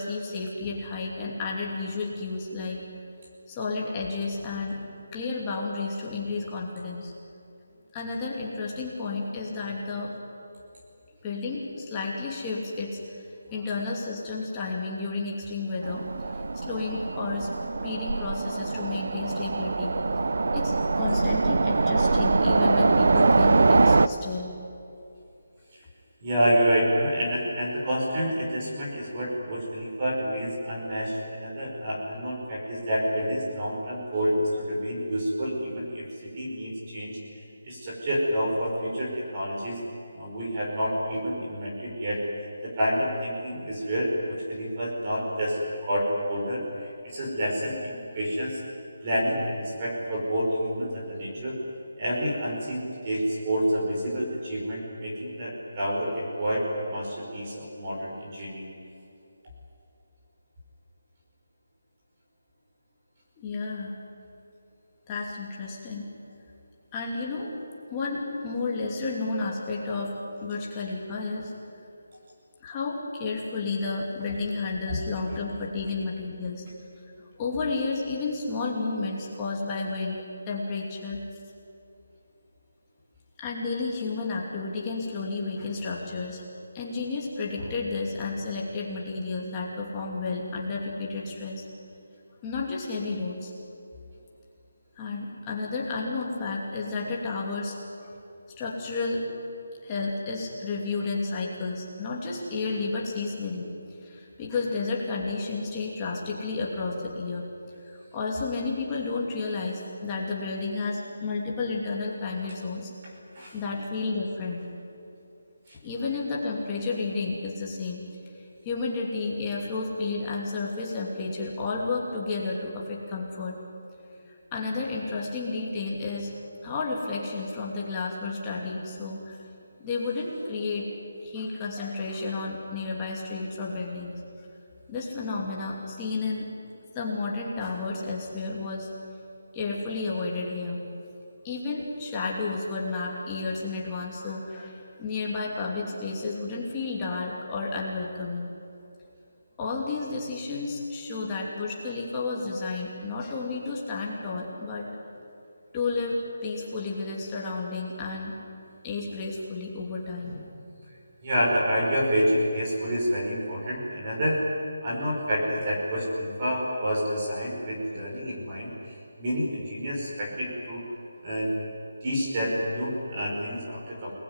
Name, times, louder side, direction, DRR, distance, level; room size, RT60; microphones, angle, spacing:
voice 1, 0.0-2.8 3.5-4.8 5.1-7.1 7.9-10.1 11.2-17.5 17.8-19.9 20.5-24.5 63.4-64.0 65.1-66.1 66.9-67.5 67.9-71.5 72.6-76.7 77.4-81.2 83.4-86.4 86.7-91.7 92.4-93.5 95.0-97.8 98.0-98.1 98.6-99.3 99.8-107.5 107.9-112.9 113.5-114.6 115.8-118.0 118.3-123.6 124.2-126.3 126.6-129.4 129.8-130.9 131.2-134.2 134.9-136.5 136.9-138.9 139.5-140.8 141.4-148.5 149.6-154.9 155.7-158.4 158.8-160.5, left 3 dB, 10° left, -3 dB, 2.8 m, -31 dB
Train, 15.8-24.1, right 3 dB, 55° right, 0.9 m, -23 dB
voice 2, 26.2-39.8 40.1-42.2 42.6-48.6 49.0-51.6 52.0-58.7 74.9-75.0 113.3-113.6 115.7-115.8 161.2-164.4 164.8-170.8 171.2-171.5 172.0-174.1, equal, 20° right, -3 dB, 5.8 m, -28 dB
29.0 x 20.0 x 9.8 m, 2.7 s
hypercardioid pair, 180°, 0 cm